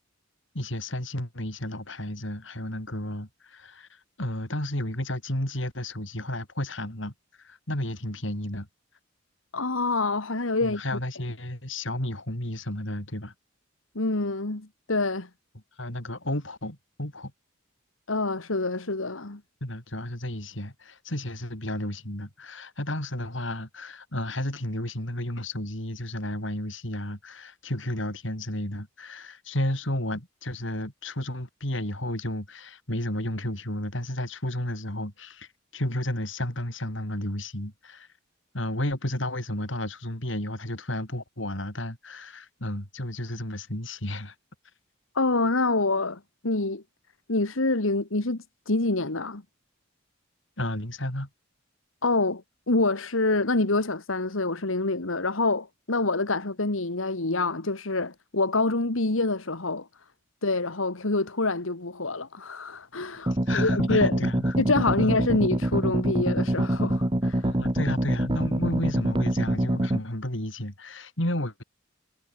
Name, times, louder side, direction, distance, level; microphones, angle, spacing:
voice 1, 0.5-7.1 7.4-8.7 10.6-13.3 15.8-17.3 19.6-38.1 38.5-44.3 50.6-51.3 63.5-64.5 65.0-65.2 67.4-71.6, left 1 dB, 65° left, 5.8 m, -32 dB
voice 2, 9.5-10.8 14.0-15.3 18.1-19.4 45.2-46.8 47.3-49.4 52.0-59.9 60.4-64.2 64.6-67.5, left 2 dB, 80° left, 2.0 m, -26 dB
sound 1, 63.3-70.0, right 1 dB, 25° right, 1.6 m, -25 dB
head